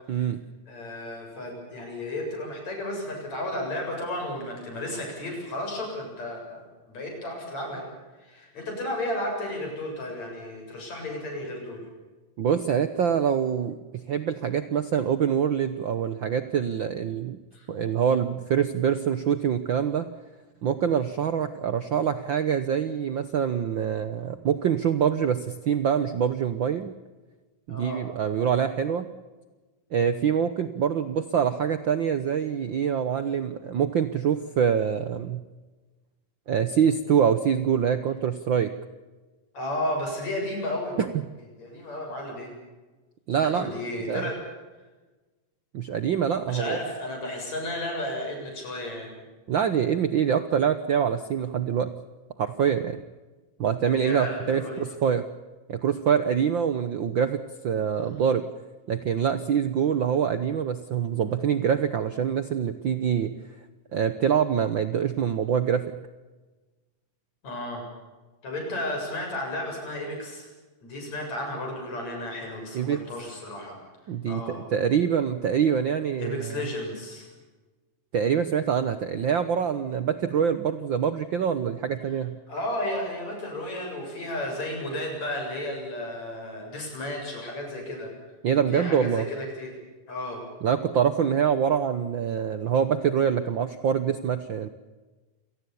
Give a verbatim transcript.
امم. آه ف يعني هي بتبقى محتاجه بس انك تتعود على اللعبه طبعا، وانك تمارسها كتير، فخلاص شكرا انت بقيت تعرف تلعبها يعني. انت بتلعب ايه العاب تاني غير دول؟ طيب يعني ترشح لي ايه تاني غير دول؟ بص يعني انت لو بتحب الحاجات مثلا اوبن وورلد او الحاجات ال- ال- اللي هو الفيرست بيرسون شوتي والكلام ده، ممكن ارشح لك ارشح لك حاجه زي مثلا آه، ممكن نشوف بابجي بس ستيم بقى، مش بابجي موبايل. دي اه بيبقى بيقولوا عليها حلوه. آه، في ممكن برضو تبص على حاجه تانية زي ايه يا معلم، ممكن تشوف سي اس اتنين او سي اس جو اللي هي كونتر سترايك. اه بس دي قديمه قوي برضه، يعني دي قديمه قوي يا معلم ايه. لا لا، يعني دي مش طلعت. مش قديمه، لا مش هو. عارف، انا بحس انها لعبه ادمت شويه يعني. لا دي ادمت ايه، دي اكتر لعبه بتتلعب على ستيم لحد دلوقتي حرفيا يعني. ما هتعمل ايه لو يا هتعمل في للدرجه كروس دي؟ فاير؟ يعني كروس فاير قديمه ومن- والجرافيكس آه، ضارب. لكن لا، سي اس جو اللي هو قديمه بس هم مظبطين الجرافيك علشان الناس اللي بتيجي آه، بتلعب ما, ما يتضايقوش من موضوع الجرافيك. اه طب انت سمعت عن لعبه اسمها ايبكس؟ دي سمعت عنها برضو، بيقولوا عليها انها حلوه بس ما جربتهاش ايبكس الصراحه. دي ت- اه تقريبا تقريبا يعني ايبكس آه، ليجندز. تقريبا سمعت عنها، تق- اللي هي عباره عن باتل رويال برضو زي بابجي كده، ولا دي حاجه تانية؟ اه هي هي باتل رويال، وفيها زي مودات بقى اللي هي الديس ماتش وحاجات زي كده. ايه ده فيها بجد حاجات زي والله؟ كده كتير. اه لا، انا كنت اعرفه ان هي عباره عن آه، اللي هو باتل رويال، لكن ما اعرفش حوار الديس ماتش يعني.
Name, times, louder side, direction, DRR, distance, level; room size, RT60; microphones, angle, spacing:
voice 1, 0.1-0.4 12.4-17.4 17.7-20.0 20.6-27.0 27.7-29.1 29.9-35.4 36.5-38.7 41.0-41.1 43.3-43.7 44.1-44.3 45.7-46.8 49.5-51.9 52.4-53.0 53.6-55.3 55.7-58.4 58.9-63.3 63.9-65.9 72.7-73.0 74.1-76.6 78.1-82.4 88.4-89.3 90.6-94.7, right 8 dB, 85° right, 11 dB, 1.0 m, -25 dB
voice 2, 0.7-7.9 8.2-11.8 17.5-17.7 27.7-28.0 39.5-41.0 41.6-42.5 43.4-44.4 46.5-49.2 54.0-54.9 67.4-67.8 68.4-70.5 70.8-73.8 74.3-74.6 76.2-77.3 82.5-88.1 88.7-89.7 90.1-90.5, left 1 dB, 55° left, 2 dB, 8.7 m, -33 dB
28.0 x 19.0 x 7.1 m, 1.2 s
omnidirectional pair, 3.7 m